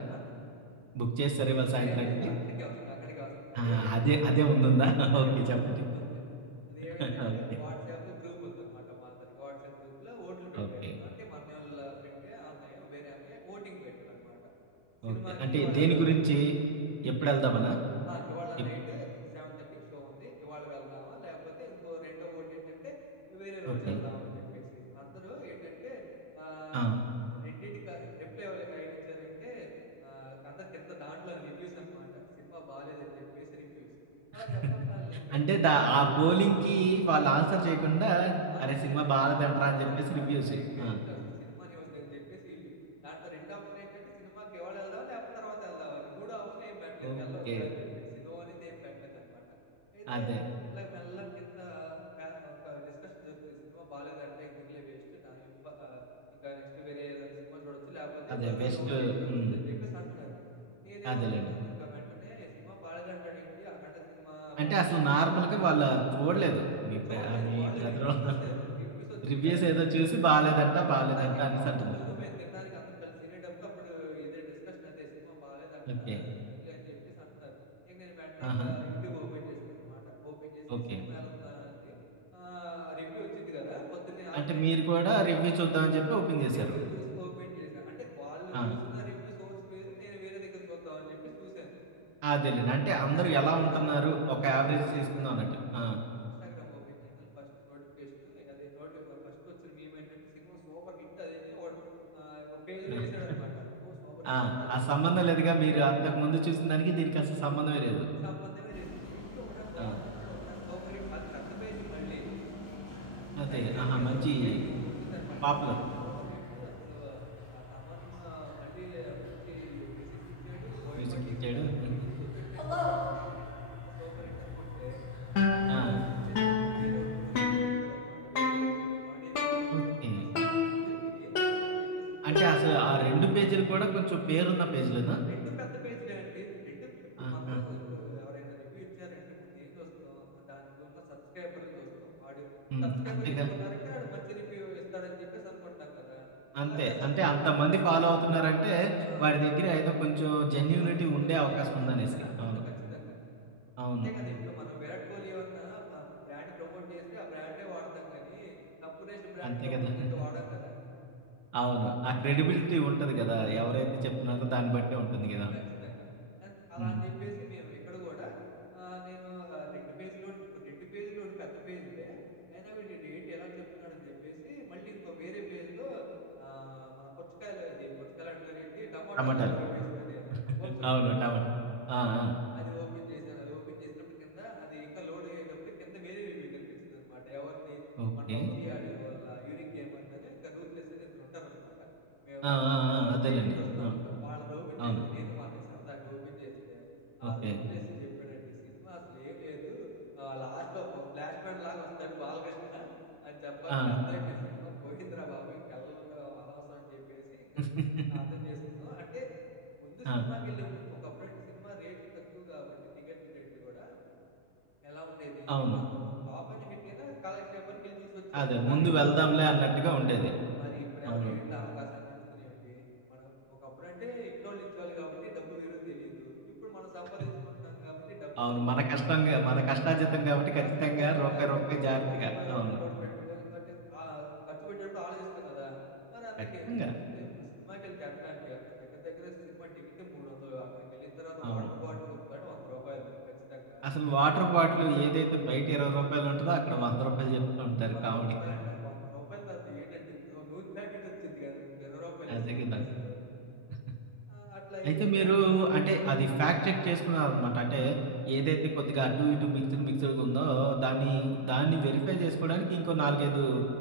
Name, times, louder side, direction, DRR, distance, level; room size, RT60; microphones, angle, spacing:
voice 1, 0.9-2.3 3.6-5.6 7.0-7.4 10.6-10.9 15.0-16.6 17.0-17.8 23.9-24.0 26.7-27.0 35.3-38.3 38.6-41.0 47.0-47.2 47.5-47.7 50.1-50.4 58.3-59.6 61.0-61.5 64.6-68.4 69.2-72.0 75.9-76.2 78.4-78.7 80.7-81.0 84.3-86.7 88.5-88.8 92.2-96.0 102.9-103.0 104.2-108.1 109.8-110.0 113.4-114.6 115.4-115.8 121.0-121.9 125.7-126.0 129.7-130.3 132.2-135.2 137.2-137.6 142.7-143.5 146.5-148.9 149.2-152.1 152.4-152.6 153.8-154.1 159.4-159.8 161.5-165.5 166.8-167.1 179.2-179.5 180.6-181.4 181.9-182.3 188.0-188.5 192.4-194.0 194.8-195.0 197.2-197.6 203.7-204.0 207.6-208.1 210.0-210.3 215.5-215.8 218.3-220.3 221.1-221.3 228.4-232.8 236.7-236.9 241.4-241.7 243.8-248.3 252.3-252.9 254.8-258.0 258.3-263.6, right 4 dB, 75° right, 3 dB, 3.0 m, -28 dB
voice 2, 1.7-4.3 5.1-6.2 6.7-14.4 15.1-16.1 17.0-17.3 18.1-19.1 19.3-23.0 23.3-26.0 26.3-26.9 27.3-29.7 30.0-33.9 34.3-35.7 38.5-42.7 43.0-49.4 49.9-50.3 50.7-56.0 56.3-60.3 60.8-65.0 67.1-70.1 71.0-77.5 77.9-82.0 82.3-85.0 86.5-91.7 92.9-95.9 96.4-101.8 102.1-104.9 108.2-112.3 113.5-117.2 117.5-125.0 125.5-132.5 135.3-136.9 137.2-142.5 142.8-146.3 146.6-147.4 149.0-149.3 150.6-153.2 153.9-160.8 165.5-166.1 166.4-168.4 168.7-172.2 172.5-176.0 176.3-180.9 182.0-182.2 182.5-187.8 188.1-191.7 192.2-192.6 193.3-196.9 197.2-199.9 200.2-203.0 203.2-207.7 208.1-209.3 209.8-214.0 214.8-219.1 220.6-228.6 230.6-235.8 236.1-243.9 247.9-253.2 254.3-255.4, equal, 35° left, -4 dB, 4.1 m, -44 dB
sound 1, 108.7-127.5, left 3 dB, 10° left, 2.1 m, -42 dB
sound 2, 125.4-126.1 126.4-128.0 128.4-128.9 129.4-130.0 130.4-131.0 131.4-133.1, left 3 dB, 65° left, 3.0 m, -30 dB
28.0 x 10.5 x 9.9 m, 2.7 s
omnidirectional pair, 3.3 m